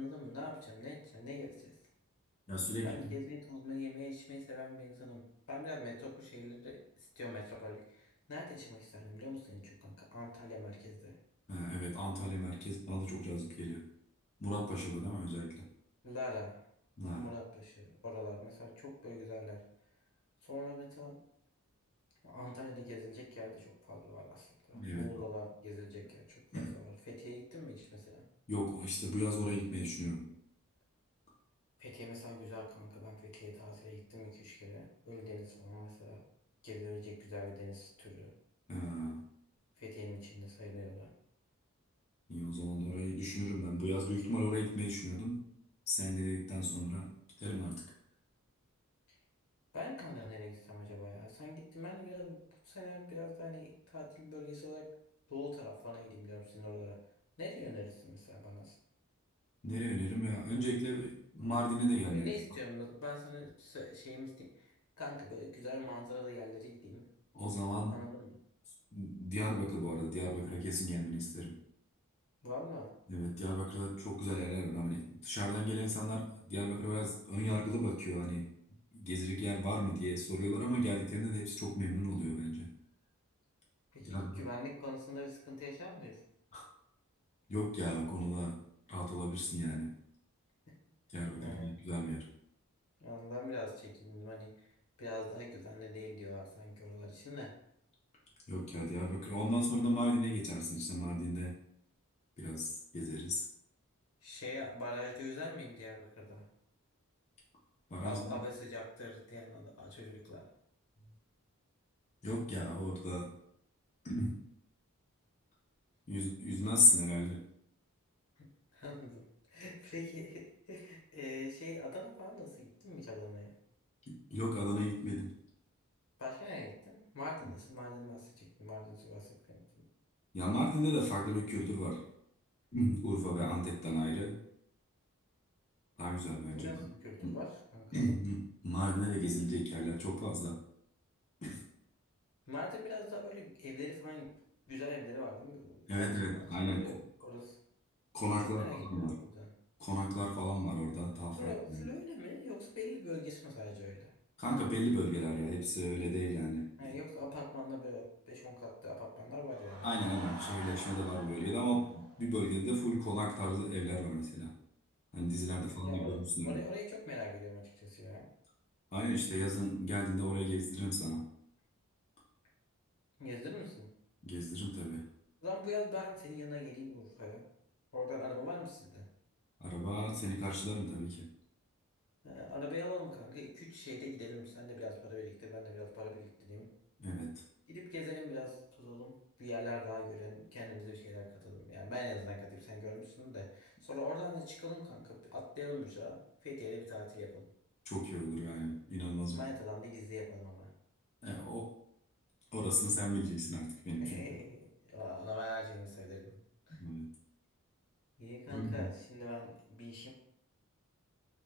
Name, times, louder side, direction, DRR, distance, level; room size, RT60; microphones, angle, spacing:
voice 1, 0.0-1.8 2.8-11.2 16.0-16.6 17.1-19.6 20.4-21.2 22.2-28.2 31.8-36.2 36.6-38.3 39.8-41.1 49.7-54.9 55.3-57.0 57.4-58.8 62.1-64.7 65.0-67.1 67.9-68.3 72.4-72.9 83.9-86.2 90.7-90.8 91.4-91.8 93.0-94.7 95.0-97.5 104.2-106.5 108.0-110.5 118.4-123.5 126.2-129.6 136.5-138.0 142.5-144.4 144.7-146.5 146.7-146.9 147.2-147.6 148.4-149.5 151.4-154.1 156.8-159.8 165.5-168.3 173.2-173.9 175.4-177.4 177.9-179.1 182.2-186.7 187.7-197.5 199.3-200.7 204.0-206.4 206.7-206.8 208.2-210.1, left 2 dB, 80° left, -2 dB, 0.9 m, -44 dB
voice 2, 2.5-3.1 11.5-13.9 14.4-15.7 17.0-17.3 24.7-25.1 26.5-26.7 28.5-30.3 38.7-39.2 42.3-45.4 45.9-47.1 47.4-47.8 59.6-62.3 67.3-68.0 68.9-71.6 73.1-78.5 78.9-82.7 84.0-84.4 86.5-86.7 87.5-89.9 91.1-92.3 98.5-101.6 102.4-103.4 107.9-108.4 112.2-113.4 114.0-114.4 116.1-117.5 124.1-125.3 130.3-132.1 132.7-134.4 136.0-136.9 137.2-137.4 137.9-140.6 141.4-141.6 145.9-147.0 148.1-149.1 149.8-151.9 154.4-156.9 159.8-164.5 165.1-166.6 168.9-171.3 174.2-175.1 179.6-181.3 187.0-187.4 197.9-199.5 201.2-201.7 202.5-204.4 206.8-207.1 208.5-208.9, equal, 30° left, -4 dB, 0.5 m, -36 dB
Laughter / Crowd, 159.3-162.8 163.1-163.2 163.7-163.8 164.0-164.1, right 1 dB, 70° right, 0.7 m, -47 dB
2.1 x 2.1 x 3.3 m, 0.71 s
head